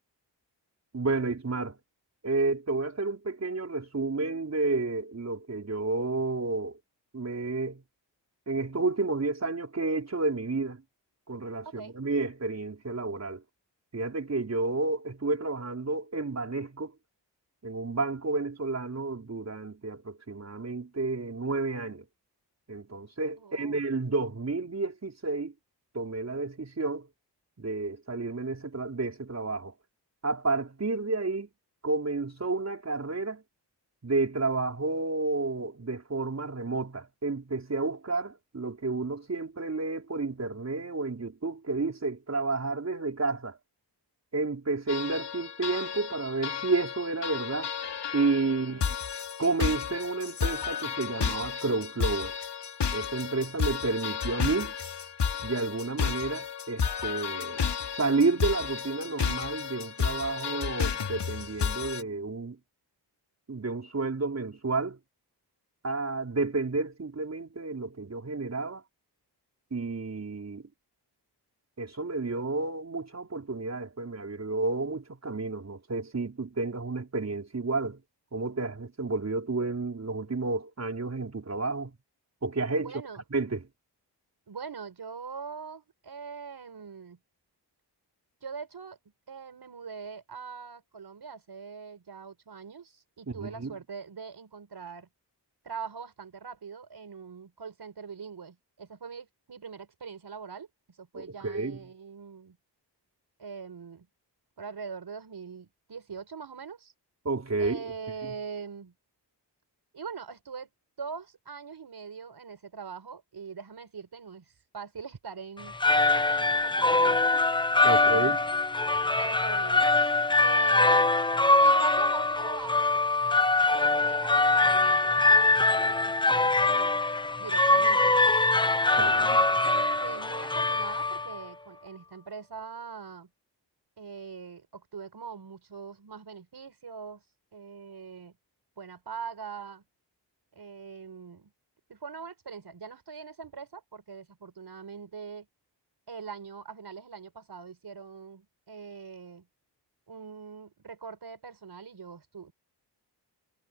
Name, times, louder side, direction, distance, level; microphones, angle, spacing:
voice 1, 0.9-1.8 2.2-6.8 7.1-7.8 8.5-10.8 11.3-13.4 13.9-16.9 17.6-22.0 22.7-25.5 25.9-27.1 27.6-29.7 30.2-31.5 31.8-33.4 34.0-43.6 44.3-47.7 48.1-48.8 49.4-52.3 52.9-54.7 55.4-57.6 58.0-62.6 63.5-65.0 65.8-68.8 69.7-70.6 71.8-78.0 78.3-81.9 82.4-82.9 83.3-83.6 93.3-93.7 101.1-101.8 107.2-107.8 108.2-108.3 117.8-118.4 128.9-129.4, right 3 dB, 40° right, 5.1 m, -31 dB
voice 2, 23.4-23.8 48.5-48.9 82.8-83.2 84.5-87.2 88.4-89.0 89.3-95.1 95.6-102.6 103.4-104.1 104.6-106.9 107.6-108.9 109.9-110.7 111.0-117.5 117.8-118.4 119.2-121.1 121.6-122.9 123.6-128.2 128.9-129.7 130.0-133.3 134.0-137.2 137.5-138.3 138.8-139.8 140.5-141.5 141.9-145.5 146.1-149.5 150.1-152.5, right 6 dB, 65° right, 5.7 m, -42 dB
sound 1, 44.9-62.0, left 6 dB, 70° left, 2.7 m, -32 dB
sound 2, 115.6-131.5, left 2 dB, 10° left, 0.6 m, -23 dB
wide cardioid pair, 150°, 42 cm